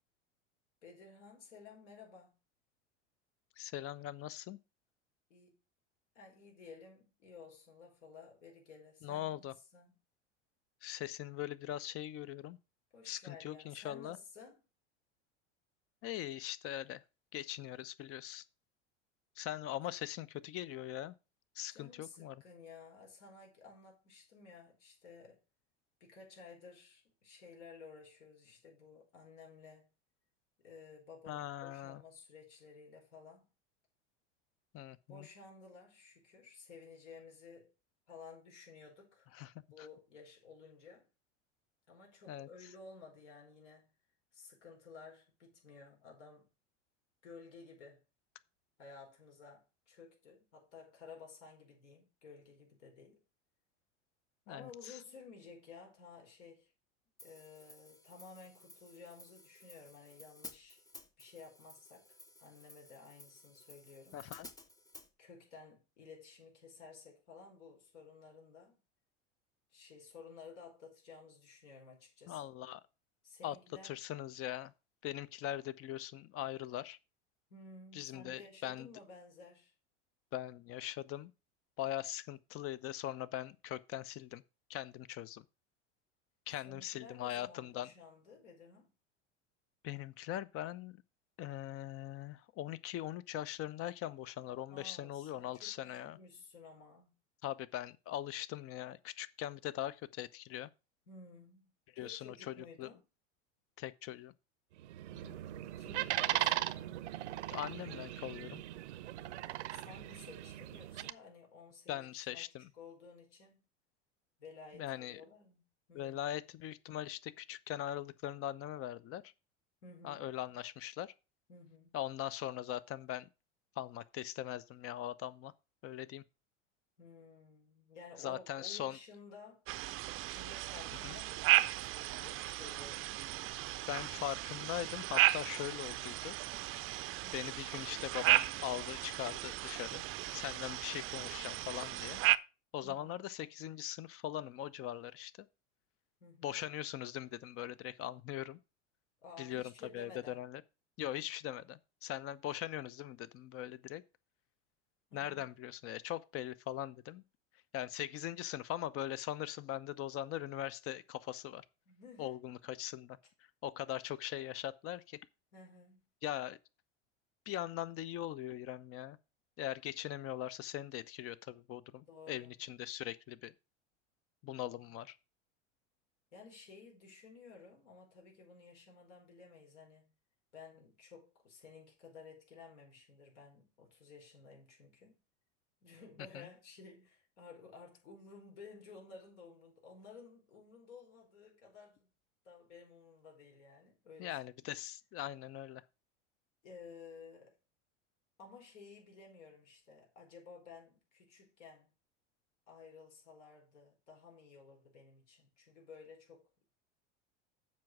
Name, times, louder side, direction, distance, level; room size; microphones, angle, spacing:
voice 1, 0.8-2.3 5.3-5.6 6.1-9.9 12.9-14.7 21.7-25.4 26.0-29.9 30.6-33.5 35.1-37.7 38.1-39.3 39.7-41.1 41.9-43.9 44.3-46.5 47.2-48.0 48.8-53.2 54.5-56.7 57.2-60.8 61.2-62.1 62.4-64.2 65.2-68.8 69.7-72.4 73.2-74.0 77.5-79.7 86.6-88.9 94.7-97.1 101.1-103.0 105.1-107.0 109.7-112.5 112.7-113.6 114.4-116.2 119.8-120.3 121.5-122.0 127.0-129.6 130.3-133.1 137.2-137.6 142.8-143.2 146.2-146.6 149.2-150.4 155.1-155.4 161.9-162.4 165.5-166.0 172.1-172.5 174.5-175.0 176.3-180.1 180.5-185.2 185.8-192.1 192.4-194.7 196.6-197.5 198.4-201.9 202.7-206.5, left 5 dB, 75° left, 4.7 m, -55 dB
voice 2, 3.6-4.6 9.0-9.5 10.8-12.6 13.0-14.2 16.0-17.0 17.3-18.4 19.4-21.1 21.6-22.3 31.3-32.0 34.7-35.3 39.3-39.9 42.3-42.5 54.5-54.9 64.1-64.5 72.3-72.8 73.4-73.6 73.8-74.7 75.0-77.0 77.9-78.9 80.3-81.3 81.8-84.4 84.7-85.4 86.5-87.9 89.8-91.0 91.4-96.2 97.4-100.7 102.0-102.9 103.8-104.3 107.5-108.6 111.9-112.7 114.7-115.2 115.9-119.3 120.0-121.1 121.9-123.3 123.8-125.5 125.8-126.2 128.2-129.0 131.0-131.2 133.9-136.4 137.3-140.0 140.3-142.2 142.7-145.5 146.4-148.6 149.4-150.6 151.0-154.0 155.1-157.2 157.7-161.6 162.2-163.2 163.6-165.2 166.2-166.6 167.5-169.2 169.6-173.5 174.4-175.2 186.3-186.4 194.2-195.8, left 13 dB, 40° left, 0.7 m, -41 dB
Hi-hat, 57.2-65.1, left 2 dB, 10° left, 0.9 m, -55 dB
sound 1, 104.8-111.1, right 15 dB, 70° right, 0.7 m, -38 dB
sound 2, 129.7-142.4, right 17 dB, 35° right, 0.6 m, -34 dB
7.5 x 5.4 x 5.9 m
hypercardioid pair, 90°, 36 cm